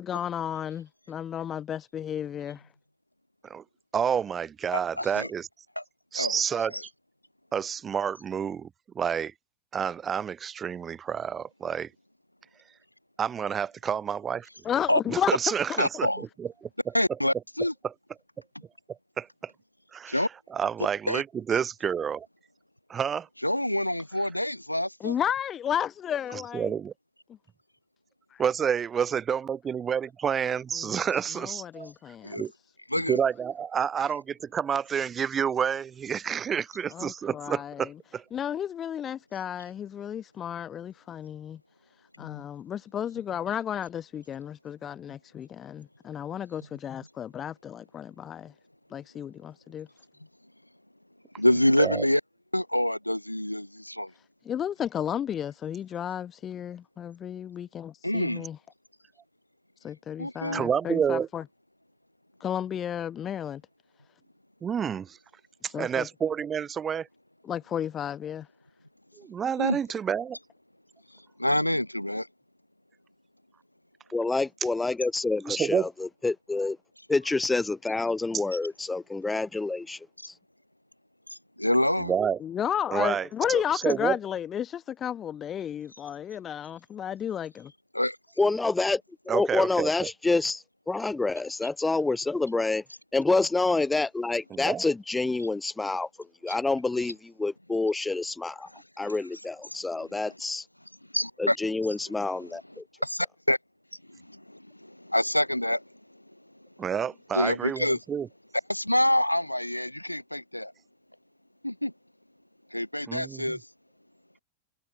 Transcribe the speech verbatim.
gone on. I'm on my best behavior. Oh my God, that is such a smart move. Like, I'm, I'm extremely proud. Like, I'm gonna have to call my wife. Oh, I'm like, look at this girl, huh? Right, Lester. Like, what's a what's a don't make any wedding plans. No wedding plans. Be like, I, I don't get to come out there and give you away. Right. No, he's a really nice guy. He's really smart, really funny. Um, we're supposed to go out. We're not going out this weekend. We're supposed to go out next weekend. And I want to go to a jazz club, but I have to like run it by, like see what he wants to do. Does he live in the area, or does he? Is he from... He lives in Columbia, so he drives here every weekend to see me. It's like thirty-five, Columbia, thirty-five for Columbia, Maryland. Hmm. So and that's forty minutes away? Like forty-five, yeah. No, that ain't too bad. No, that ain't too bad. Well, like well, like I said, Michelle, the pit, the picture says a thousand words. So congratulations. Right. No, right. What are y'all so, congratulating? It's just a couple of days, like you know. But I do like him. Well, no, that okay, well, okay, no, that's okay. just progress. That's all we're celebrating. And plus, not only that, like that's a genuine smile from you. I don't believe you would bullshit a smile. I really don't. So that's a genuine smile in that picture. So. I second that. Well, I agree with you too. That smile, I'm like, yeah, you can't fake that. Can't fake mm-hmm. that, sis.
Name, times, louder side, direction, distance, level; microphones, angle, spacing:
voice 1, 0.0-2.7 14.6-15.3 15.7-15.8 25.0-26.7 28.3-28.4 30.8-30.9 31.3-32.4 36.9-37.9 38.3-41.6 42.2-48.5 48.9-49.9 54.5-58.6 59.8-61.4 62.4-63.6 65.6-66.1 67.4-68.5 82.4-87.7, left 9 dB, 25° left, 2.0 m, -33 dB
voice 2, 3.9-5.5 6.1-6.7 7.5-8.7 8.9-9.3 9.7-11.9 13.2-14.7 15.1-16.7 17.8-17.9 18.9-19.5 19.9-20.2 20.5-22.3 22.9-23.3 26.3-26.9 28.4-31.9 32.3-32.5 33.1-38.2 51.8-52.0 60.5-61.3 64.6-65.2 65.6-67.1 69.2-70.4 75.5-75.9 82.0-82.4 82.9-84.2 89.3-90.1 94.5-94.8 106.8-108.3 113.1-113.4, right 7 dB, 20° right, 6.2 m, -29 dB
voice 3, 5.0-5.3 5.8-5.9 6.1-6.4 6.7-6.8 14.9-15.0 15.8-16.2 16.9-17.7 20.1-20.3 21.1-21.2 23.4-25.2 32.2-32.4 32.9-33.2 42.2-42.4 51.4-52.2 52.5-54.1 58.0-58.5 60.2-60.6 69.6-69.8 71.4-72.3 81.3-82.1 87.9-88.2 96.5-96.6 101.1-101.6 103.0-103.6 104.1-105.8 107.3-108.0 108.7-110.7 111.6-111.9 112.7-113.7, left 1 dB, 90° left, 7.3 m, -26 dB
voice 4, 74.1-76.8 77.1-80.4 88.4-89.0 89.3-92.8 93.1-96.1 96.4-98.7 99.0-100.7 101.4-102.8, left 3 dB, 10° left, 1.3 m, -27 dB
figure-of-eight pair, 90°, 0 cm